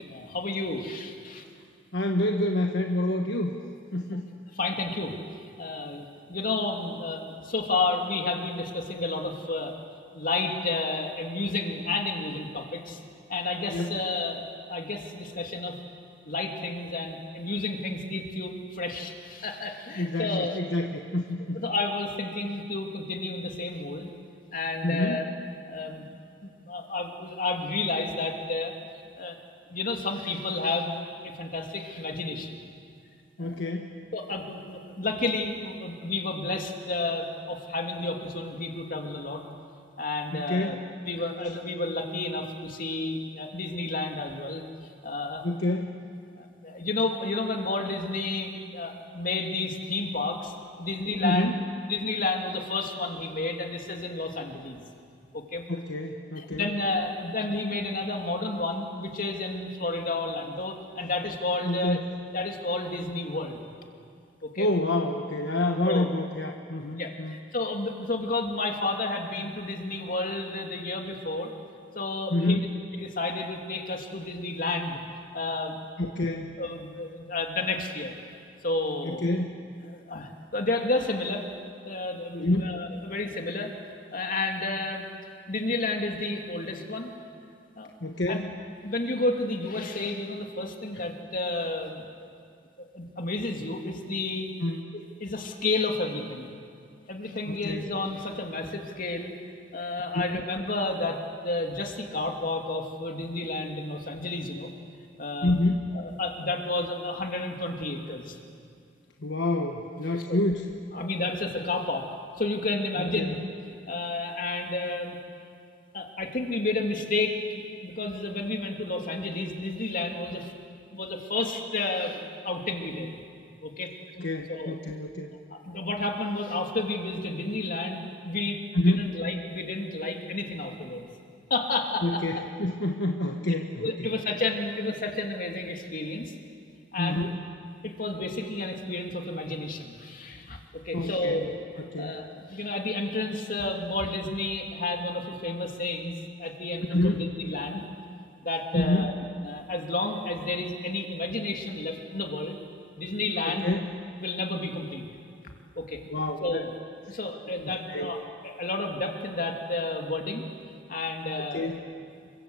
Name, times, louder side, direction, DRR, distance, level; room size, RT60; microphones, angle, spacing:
voice 1, 0.0-1.5 4.5-5.1 5.6-9.7 10.1-13.0 13.3-15.8 16.3-20.6 21.5-24.1 24.5-25.3 25.7-26.1 26.4-28.7 29.2-29.4 29.7-32.6 33.4-33.7 34.1-39.4 40.0-40.8 41.1-44.6 45.0-45.4 46.4-51.5 51.9-54.8 55.3-55.7 56.4-62.0 62.3-63.7 64.4-64.7 65.8-66.1 67.0-71.5 71.9-72.6 72.9-75.0 75.3-76.1 76.6-78.1 78.6-79.3 79.8-81.5 81.9-83.7 84.1-85.1 85.5-87.1 87.8-87.9 88.3-88.4 88.8-92.1 92.8-94.5 94.9-96.5 97.1-99.4 99.7-104.7 105.2-105.6 105.9-108.4 110.2-110.4 110.9-112.1 112.4-113.4 113.9-115.2 115.9-120.5 120.9-123.1 123.6-123.9 124.5-124.7 125.5-131.0 131.5-132.2 133.8-136.3 136.9-137.3 137.8-140.6 140.8-141.5 142.0-147.8 148.4-149.1 149.4-152.6 153.0-153.7 154.2-155.0 155.8-156.0 156.4-156.7 157.1-158.2 158.4-160.5 160.9-161.7, left 2 dB, 50° left, 3 dB, 2.8 m, -31 dB
voice 2, 1.9-3.5 3.9-4.3 13.7-13.9 20.0-21.6 24.8-25.2 33.4-34.0 40.3-40.8 45.4-46.0 51.2-51.6 55.7-56.7 61.6-62.1 64.6-67.4 72.3-72.8 76.0-76.5 79.0-79.6 82.3-82.7 88.0-88.5 94.6-94.8 97.5-97.8 100.1-100.2 105.4-105.9 109.2-110.6 113.0-113.3 124.2-125.3 128.7-129.1 132.0-134.1 137.0-137.3 140.9-141.4 141.8-142.2 146.9-147.3 148.7-149.1 153.4-153.8 156.1-156.7 157.6-158.2 161.4-161.8, left 1 dB, 65° left, 3 dB, 1.4 m, -28 dB
28.5 x 24.5 x 8.1 m, 2.3 s
head